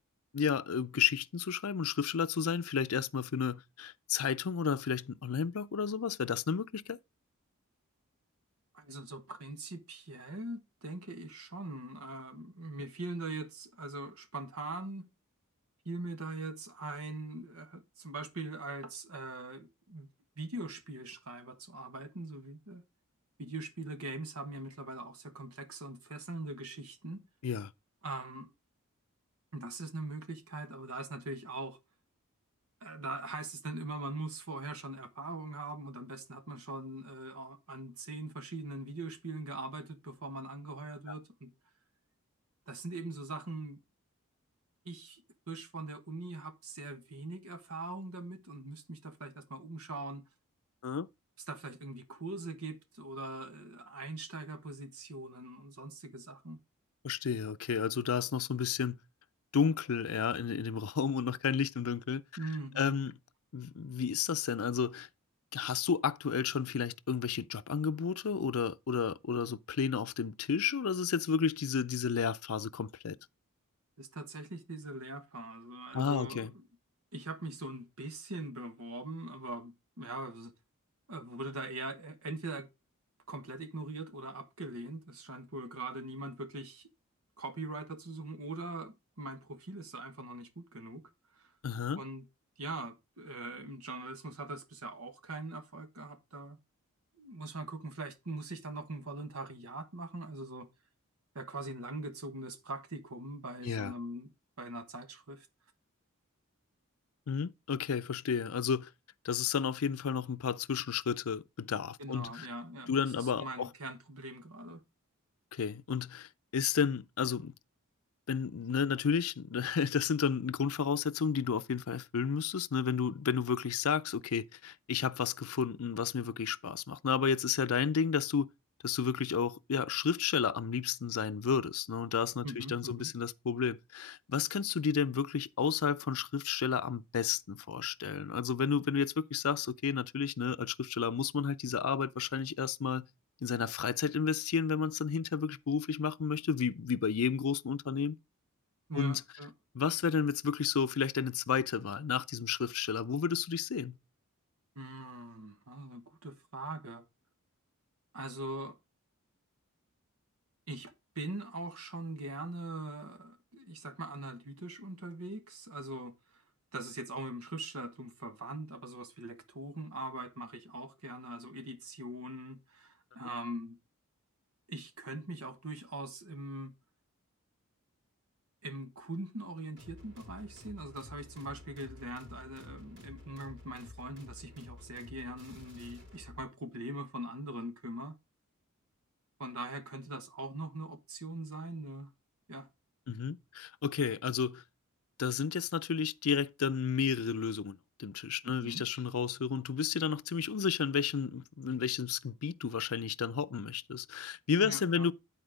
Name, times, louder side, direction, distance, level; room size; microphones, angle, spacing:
voice 1, 0.3-7.0 27.4-27.7 50.8-51.1 57.0-59.0 59.5-62.2 62.8-63.1 63.5-65.1 65.5-73.2 75.9-76.5 91.6-92.0 103.7-103.9 107.3-108.9 109.2-112.5 112.9-113.7 115.5-117.5 118.3-128.5 128.8-143.1 143.4-148.2 148.9-149.2 149.7-154.0 193.1-194.6 195.2-205.1, left 6 dB, 75° left, 0.5 m, -32 dB
voice 2, 8.7-15.1 15.8-20.1 20.4-22.8 23.4-27.2 28.0-28.5 29.5-31.8 32.8-41.5 42.7-43.8 44.8-45.2 45.5-50.2 51.5-56.6 62.4-63.1 74.0-76.6 77.1-80.5 81.1-82.7 83.3-86.9 87.4-91.0 91.3-91.5 91.9-92.3 92.6-96.6 97.2-100.7 101.3-104.3 104.6-105.5 112.0-114.8 132.4-133.1 148.9-149.5 154.7-157.0 158.1-158.8 160.7-166.4 166.7-173.8 174.7-176.7 178.6-188.1 189.4-192.1 192.5-192.7 198.4-198.8 204.6-205.1, right 2 dB, 80° right, 1.4 m, -42 dB
sound 1, 179.8-186.5, left 2 dB, 55° right, 3.1 m, -52 dB
10.0 x 4.4 x 5.0 m
head